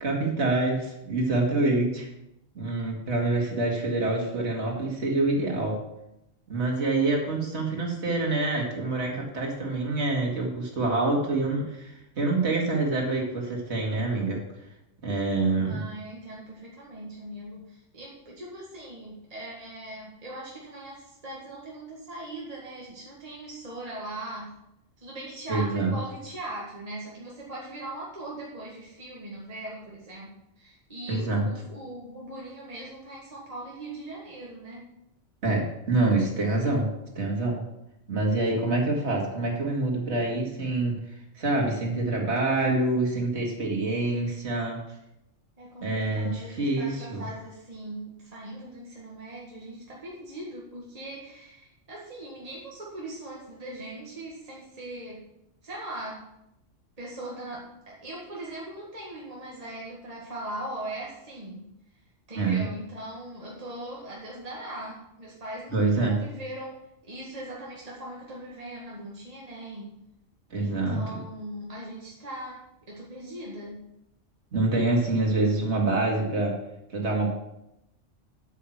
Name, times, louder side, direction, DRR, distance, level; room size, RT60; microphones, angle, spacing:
voice 1, 0.0-2.1 2.5-5.8 6.5-14.4 15.0-15.8 25.5-25.9 31.1-31.5 35.4-36.9 37.2-37.6 38.1-40.9 41.3-44.8 45.8-47.2 62.4-62.6 65.7-66.2 70.5-71.0 74.5-76.5 76.9-77.4, right 2 dB, 60° right, -1 dB, 2.5 m, -26 dB
voice 2, 15.6-24.5 25.0-34.9 45.6-55.2 55.6-56.2 57.0-61.7 62.3-70.0 70.6-73.9, right 1 dB, 30° right, -5 dB, 1.9 m, -40 dB
8.5 x 8.3 x 6.1 m, 0.85 s
omnidirectional pair, 1.3 m